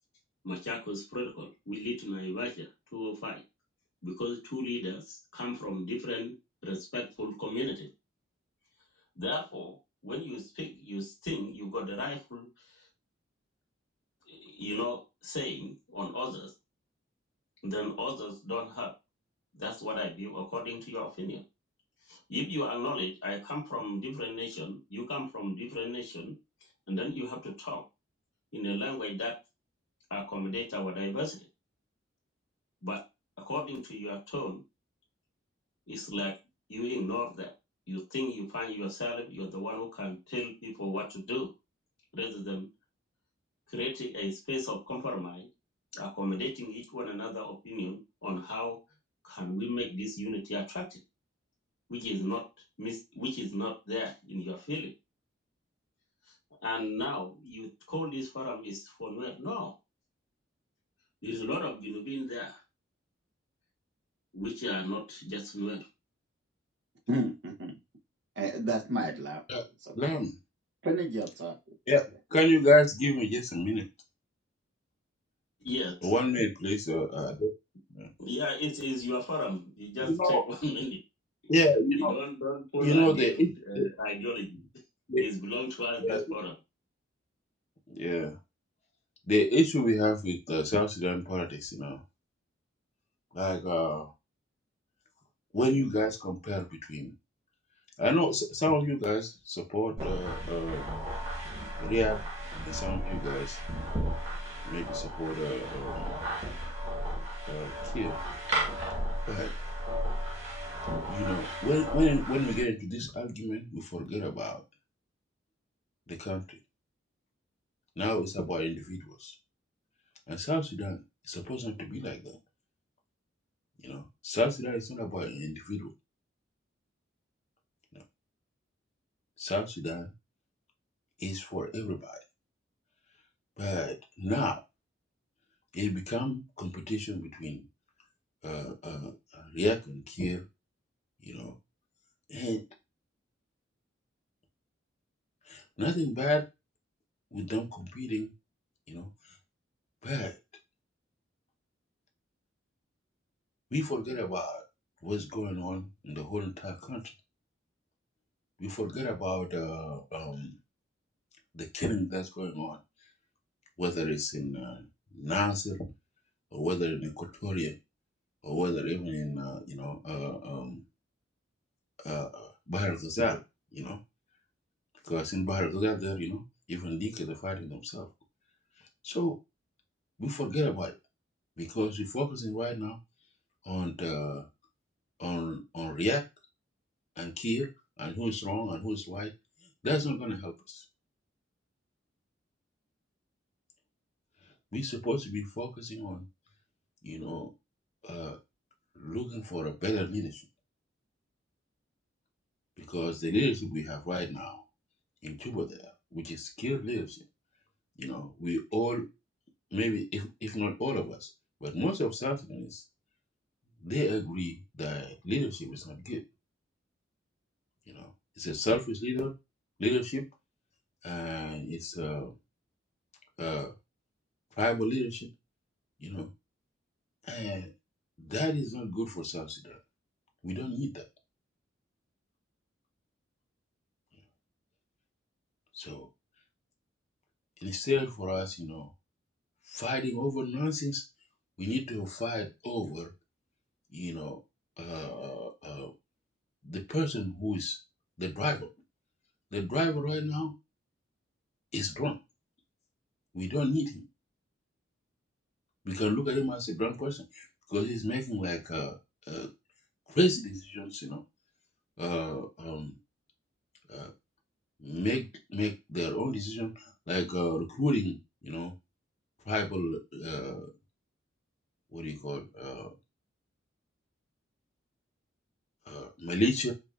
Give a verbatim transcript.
Machakos Protocol will lead to Naivasha two oh five because two leaders come from different respectful communities. Therefore, when you speak, you think you got the rightful, you know, saying on others, then others don't have. That's what I view according to your opinion. If you acknowledge I come from different nation, you come from different nation, and then you have to talk in a language that accommodates our diversity. But according to your tone, it's like you ignore that. You think you find yourself, you're the one who can tell people what to do, rather than creating a space of compromise, accommodating each one another opinion on how can we make this unity attractive, which is not mis- which is not there in your feeling. And now you call this forum is for Nuer. No, there is a lot of Junubin there, which are not just Nuer. Uh, that's my love. Uh, It's okay. Lam, Finish your thought. yeah, can you guys give me just a minute? Yes, One minute, please. Uh, uh, yeah, yeah, it is your forum. You you just know, take one minute. yeah, you You know, don't don't pull you know a the, different uh, ideology. the It belongs to us. This forum. yeah, the issue we have with uh, South Sudan politics, you know, like uh, when you guys compare between, I know s- some of you guys support uh, uh, Real, and some of you guys maybe support uh, uh, uh, Kiir. But you know, when when when we get into this argument, we forget about the country. Now it's about individuals, and South Sudan is supposed not to be like that. You know, South Sudan is not about an individual. You know, South Sudan is for everybody. But now it become competition between uh, uh, uh, Riek and Kiir. You know, and nothing bad with them competing. You know, but we forget about what's going on in the whole entire country. We forget about uh, um, the killing that's going on, whether it's in uh, Nasir or whether in Equatoria or whether even in uh, you know uh, um, uh, uh, Bahr al Ghazal. You know, because in Bahr al Ghazal there, you know, even Dinka are fighting themselves. So we forget about it because we're focusing right now on the on on Riek and Kiir and who is wrong and who is right. That's not going to help us. We're supposed to be focusing on, you know, uh, looking for a better leadership, because the leadership we have right now in Cuba there, which is skilled leadership, you know, we all, maybe if, if not all of us, but most of South Sudanese, they agree that leadership is not good. You know, it's a selfish leader leadership, and it's a, a tribal leadership, you know, and that is not good for South Sudan. We don't need that. So instead for us, you know, fighting over nonsense, we need to fight over, you know, uh, uh, the person who is the driver. The driver right now is drunk. We don't need him. We can look at him as a drunk person because he's making like uh, uh, crazy decisions, you know, uh, um, uh, make make their own decision, like uh, recruiting, you know, tribal, uh, what do you call, uh, uh, militia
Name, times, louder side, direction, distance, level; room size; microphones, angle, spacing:
voice 1, 0.4-2.7 2.9-3.4 4.0-6.3 6.6-7.9 9.2-9.7 10.0-12.5 14.3-16.5 17.6-18.9 19.5-21.4 22.1-26.3 26.9-27.8 28.5-29.3 30.1-31.4 32.8-33.0 33.5-34.6 35.9-36.3 36.7-37.5 37.9-41.5 42.1-42.7 43.7-45.5 45.9-48.8 49.2-51.0 51.9-52.4 52.8-54.9 56.6-59.7 61.2-62.6 64.3-65.8 75.6-76.0 78.2-81.0 82.0-84.6 85.2-86.5, left 1 dB, 85° left, 1.7 m, -35 dB
voice 2, 67.1-67.7 68.4-69.4 69.8-70.0 70.8-71.6, right 2 dB, 65° right, 0.8 m, -31 dB
voice 3, 69.9-70.4 71.9-72.0 72.3-73.8 76.0-77.5 77.9-78.1 80.1-80.4 81.5-82.1 82.8-83.5 83.7-83.9 85.1-85.2 86.0-86.2 87.9-88.4 89.3-92.0 93.3-94.1 95.5-97.1 98.0-100.9 101.8-102.2 102.7-103.6 104.6-106.1 107.5-108.2 109.3-109.5 111.1-114.6 116.1-116.4 118.0-119.3 120.3-121.0 121.2-122.3 123.8-125.9 129.4-130.1 131.2-132.2 133.6-134.5 135.7-137.6 138.4-140.4 141.2-141.5 142.3-142.6 145.5-146.4 147.3-148.3 148.9-149.1 150.0-150.4 153.7-154.6 155.0-157.0 158.6-160.5 161.5-162.8 163.8-164.9 165.1-165.9 166.5-167.7 168.4-170.8 172.0-173.4 173.7-174.0 175.0-178.1 179.0-179.3 180.2-180.9 181.6-183.0 183.6-184.5 185.2-186.2 187.2-187.7 188.0-189.3 189.8-190.8 194.7-196.2 197.0-197.5 198.0-198.4 199.0-200.4 202.8-204.6 205.2-205.8 206.1-207.2 208.0-209.0 209.7-211.3 211.6-212.8 213.8-216.2 217.9-218.1 218.4-219.3 219.8-220.2 221.0-222.3 223.4-223.7 224.6-225.3 226.0-226.3 227.3-227.7 228.2-229.8 230.4-231.0 235.7-236.1 237.6-238.9 239.7-241.0 241.6-243.1 243.9-244.4 244.8-245.9 246.6-247.8 248.2-248.7 249.5-250.5 251.7-252.2 253.3-254.0 255.8-258.9 259.3-259.5 260.1-261.2 262.0-263.0 263.9-264.1 264.8-268.2 268.4-268.7 269.5-270.7 271.9-272.9 275.9-276.7, left 1 dB, 35° left, 0.7 m, -31 dB
sound 1, 100.0-112.6, equal, 35° right, 1.2 m, -34 dB
5.1 x 2.4 x 2.3 m
head